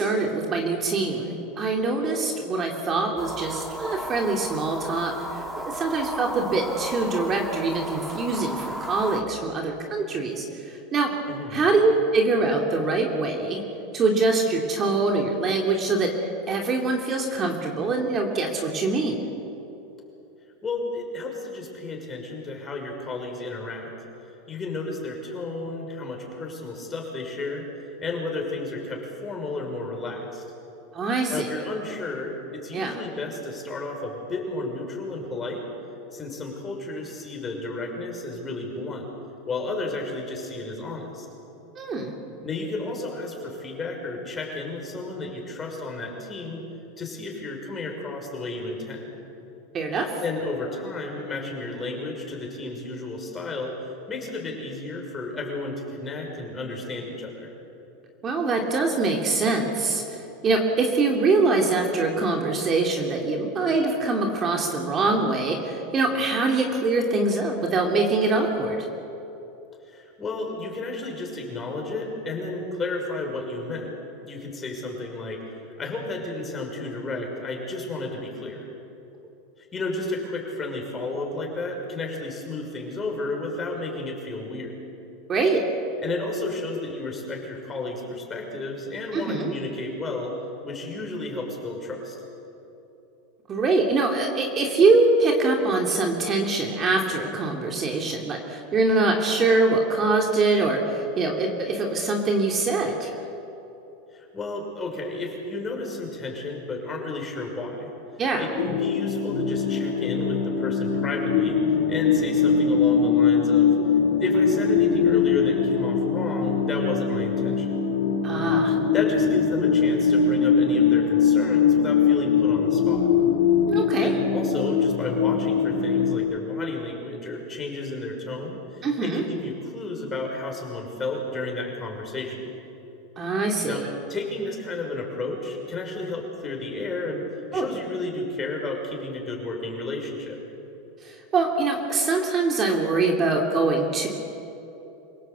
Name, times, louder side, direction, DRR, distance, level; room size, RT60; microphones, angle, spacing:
voice 1, 0.0-11.1 11.5-13.6 13.9-16.1 16.5-19.2 30.9-31.5 32.7-32.9 41.7-42.1 49.7-50.1 58.2-68.8 85.3-85.6 89.1-89.5 93.5-103.1 108.2-108.4 118.2-118.8 123.7-124.1 128.8-129.2 133.2-133.9 137.5-137.7 141.0-144.1, right 3 dB, 30° right, 1 dB, 3.0 m, -24 dB
sound 1, 3.2-9.2, equal, 5° right, 2.4 m, -34 dB
voice 2, 11.3-11.7 20.6-23.9 24.5-27.7 28.0-30.4 31.3-35.6 36.1-39.1 39.5-41.3 42.4-46.6 47.0-49.0 50.2-53.8 54.1-57.5 69.9-73.9 74.2-75.4 75.8-78.7 79.6-84.8 86.0-90.4 90.7-92.2 104.1-107.9 108.4-113.7 114.2-117.8 118.9-123.1 124.0-132.4 133.6-140.4, left 2 dB, 20° left, 0 dB, 6.2 m, -32 dB
sound 2, 108.6-126.2, left 6 dB, 85° left, 2.8 m, -21 dB
27.0 x 17.5 x 8.3 m, 2.9 s
supercardioid pair, 125°, 0 cm